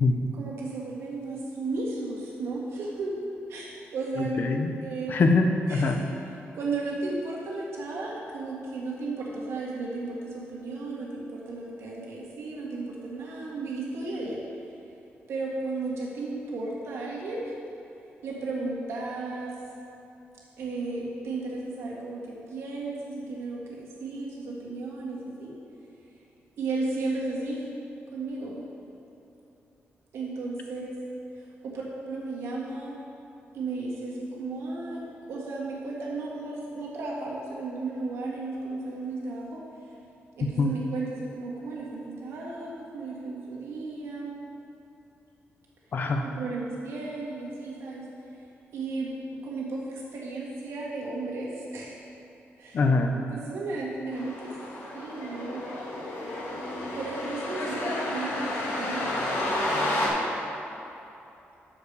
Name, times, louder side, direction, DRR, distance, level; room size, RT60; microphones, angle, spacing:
voice 1, 0.3-3.2 3.5-4.4 4.8-5.2 5.7-6.0 6.5-14.4 15.3-17.5 18.2-19.6 20.6-25.5 26.6-27.6 28.1-28.6 30.1-31.0 31.4-33.0 33.5-35.0 35.3-39.6 40.4-44.3 46.4-48.1 48.7-52.0 52.6-52.8 53.3-54.5 54.9-55.7 56.9-59.1, right 3 dB, 85° right, -5 dB, 1.8 m, -34 dB
voice 2, 4.2-4.7 5.1-6.0 40.6-40.7 45.9-46.2 52.7-53.2, left 3 dB, 45° left, 4 dB, 0.6 m, -23 dB
sound 1, 54.1-60.1, left 1 dB, 85° left, 1.6 m, -31 dB
7.1 x 5.0 x 6.6 m, 3.0 s
wide cardioid pair, 160°, 4 cm